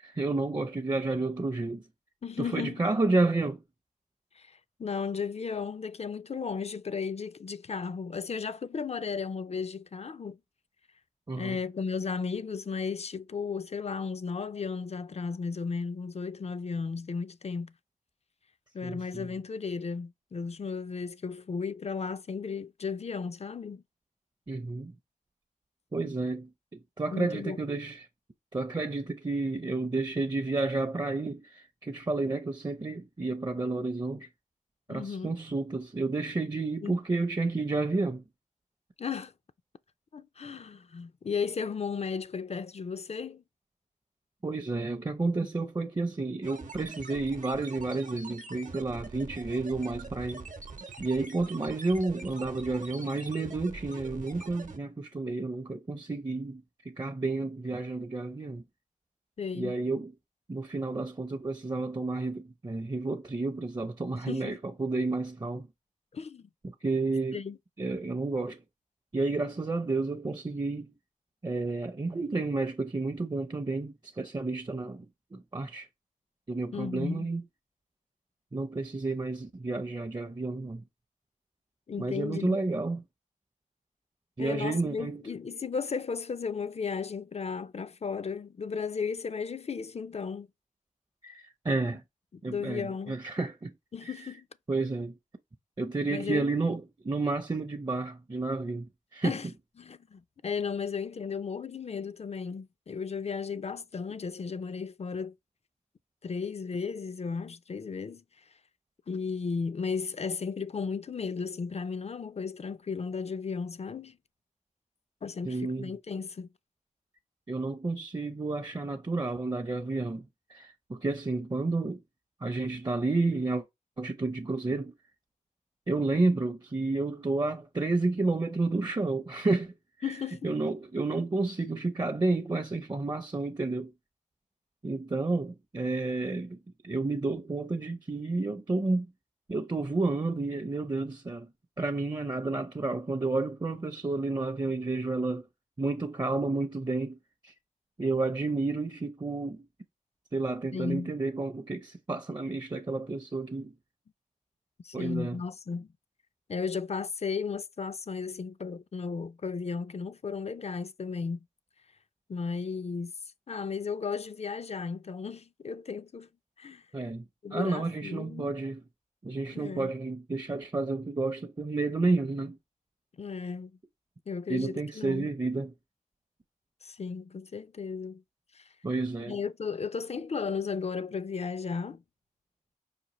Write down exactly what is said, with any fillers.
Eu não gosto de viajar de outro jeito. Tu foi de carro ou de avião? Não, de avião, daqui é muito longe para ir de, de carro. Assim, eu já fui para Moréré uma vez de carro, Uhum. é, com meus amigos, mas tipo, sei lá, uns nove anos atrás, mais ou menos, uns oito, nove anos, tem muito tempo. Eu era Sim, mais sim. aventureira. Das últimas vezes que eu fui para lá, sempre de avião, sabe? Uhum. Pois é. Tu Muito acredita que bom. eu deixei, tu acredita que eu deixei de viajar para ir, que eu te falei, né, que eu sempre ia para Belo Horizonte para as Uhum. consultas. Eu deixei de ir porque eu tinha que ir de avião. E aí você arrumou um médico aí perto de você? Pois é, o que aconteceu foi que assim, eu precisei ir várias e várias vezes. Eu fui, sei lá, vinte vezes ou mais para ir. E aí, quanto mais eu andava de avião, mais medo eu tinha. Eu nunca me acostumei, eu nunca consegui ficar bem viajando de avião. E Sei. aí, eu, no final das contas, eu precisava tomar Ri- eh, Rivotril, eu precisava tomar remédio para poder ir mais calmo, porque Sei. eh, eu não gosto. E aí, graças a Deus, eu consegui. eh, encontrei um médico aqui muito bom também, especialista na, na parte do meu problema, Uhum. e não precisei mais viajar de avião, não. Mas é muito Entendi. legal. É, Viajei nossa, mas muito. e, e se você fosse fazer uma viagem para para fora do Brasil, ia ser mais difícil, então, É, do eu- é, avião. pois é. Eu teria Mas que ir ali eu, no, no máximo de bar, de navio. é, não, mas eu entendo, eu morro de medo também. Eu já viajei bastante, assim, já morei fora três vezes, eu acho, três vezes. E, mas é sempre com muito medo, assim, para mim não é uma coisa tranquila andar de avião, sabe? Eu sempre fico bem Sim, tensa. eu não consigo achar natural andar de avião. Porque assim, quando a gente está ali em altitude de cruzeiro, eu lembro que eu tô a treze quilômetros do chão. Eu não, eu não consigo ficar bem com essa informação, entendeu? Então, é, eu me dou conta de que eu tô, eu tô voando e, meu Deus do céu, para mim não é nada natural. Quando eu olho para uma pessoa ali no avião e vejo ela muito calma, muito bem, eu admiro e fico, sei lá, tentando Sim, entender como, o que que se passa na mente daquela pessoa que, pois sim, é. nossa. É, eu já passei umas situações assim com, no, com o avião que não foram legais também. Mas, ah, mas eu gosto de viajar, então eu tento É. Ah, não, segurar a gente não firme. pode, a gente não É, pode deixar de fazer o que gosta por medo nenhum, né? é, eu Vida acredito tem que que ser não. vivida. Sim, com certeza. Pois é. É, eu tô, eu tô sem planos agora para viajar.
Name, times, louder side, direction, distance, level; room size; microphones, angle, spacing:
voice 1, 0.0-1.9 2.4-3.6 11.3-11.6 18.8-19.3 24.5-24.9 25.9-28.1 28.5-34.3 34.9-38.2 44.4-50.5 51.0-58.6 59.5-60.1 60.5-65.7 66.6-67.4 67.8-68.6 69.1-70.9 71.4-75.9 76.5-77.4 78.5-80.8 82.0-83.0 84.4-85.3 91.2-92.0 92.4-93.7 94.0-94.2 94.7-95.2 95.8-99.4 115.4-115.9 117.5-122.0 122.4-123.6 124.0-124.9 125.9-129.7 130.0-130.2 130.4-133.9 134.8-136.6 136.8-139.1 139.5-141.5 141.8-145.5 145.8-147.2 147.4-147.5 148.0-149.6 150.3-153.7 154.9-155.4 166.9-167.3 167.5-168.8 169.2-172.6 174.5-175.7 178.8-179.4, right 3 dB, 30° right, 0.5 m, -31 dB
voice 2, 2.2-2.8 4.4-10.4 11.4-17.7 18.7-23.8 27.1-27.6 34.9-35.3 36.8-37.0 39.0-39.3 40.1-43.4 59.4-59.7 64.3-64.6 66.1-66.5 67.3-67.6 76.7-77.3 81.9-82.6 84.4-90.5 92.4-93.2 93.9-94.5 96.1-96.5 99.2-99.5 99.8-105.3 106.2-108.2 109.1-114.2 115.2-116.5 130.0-130.5 150.7-151.1 154.8-155.9 156.5-161.5 162.3-163.1 163.5-166.3 166.6-166.8 167.4-168.5 169.5-169.9 173.2-173.7 174.3-175.3 176.8-178.2 178.5-178.7 179.3-182.0, left 5 dB, 50° left, 0.4 m, -35 dB
sound 1, 46.4-54.8, right 3 dB, 65° right, 0.8 m, -44 dB
5.0 x 2.4 x 3.0 m
wide cardioid pair, 55°, 14 cm